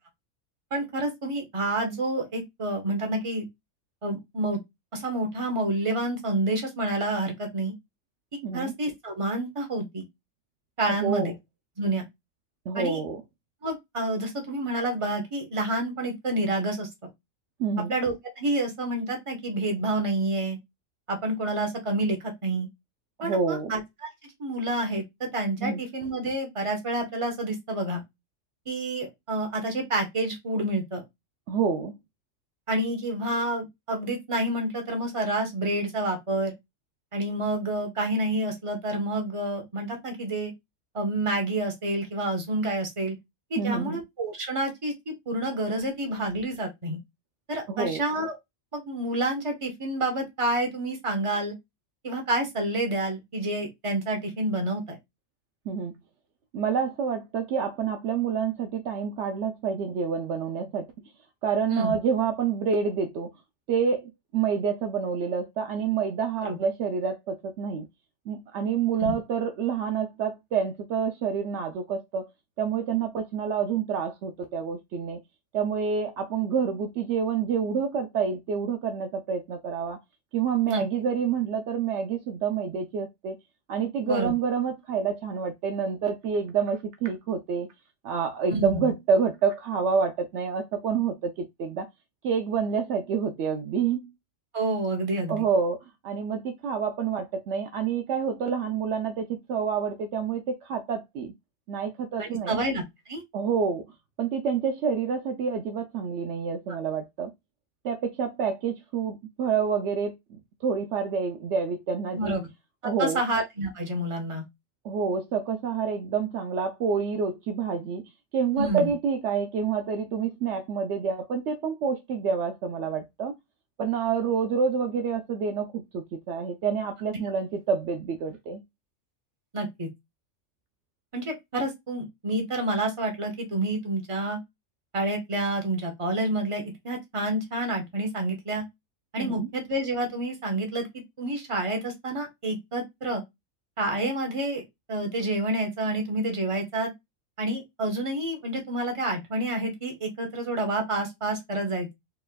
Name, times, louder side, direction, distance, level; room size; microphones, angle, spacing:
voice 1, 0.7-3.5 4.0-4.6 4.9-7.7 8.5-10.1 10.8-11.3 11.8-12.1 12.7-13.0 13.6-17.1 17.9-20.6 21.1-22.7 23.2-24.1 24.4-28.0 28.7-31.0 32.7-36.5 37.1-40.5 40.9-43.2 43.5-47.0 47.5-48.4 48.7-51.5 52.0-55.0 61.7-62.0 66.5-66.6 69.0-69.1 80.7-80.8 84.0-84.3 88.5-88.9 94.5-95.4 102.2-103.2 112.1-112.5 113.0-114.4 118.6-118.9 129.5-129.9 131.1-134.4 134.9-138.6 139.1-140.9 141.2-143.2 143.8-144.6 144.9-146.9 147.4-151.9, right 1 dB, 25° right, 1.0 m, -28 dB
voice 2, 8.4-8.7 10.9-11.3 12.7-13.2 17.6-17.9 23.2-23.7 25.6-25.8 31.5-32.0 43.6-44.0 47.7-48.0 55.7-55.9 56.5-60.9 61.4-63.3 63.7-67.9 68.3-72.2 72.6-75.2 75.5-80.0 80.3-83.4 83.7-87.7 88.0-91.9 92.2-94.1 95.3-95.8 96.0-101.3 101.7-102.6 103.3-103.8 104.2-107.3 107.8-112.4 112.8-113.2 114.8-118.0 118.3-123.3 123.8-128.6 139.2-139.5, right 6 dB, 70° right, 0.8 m, -28 dB
4.2 x 3.3 x 2.2 m
omnidirectional pair, 1.3 m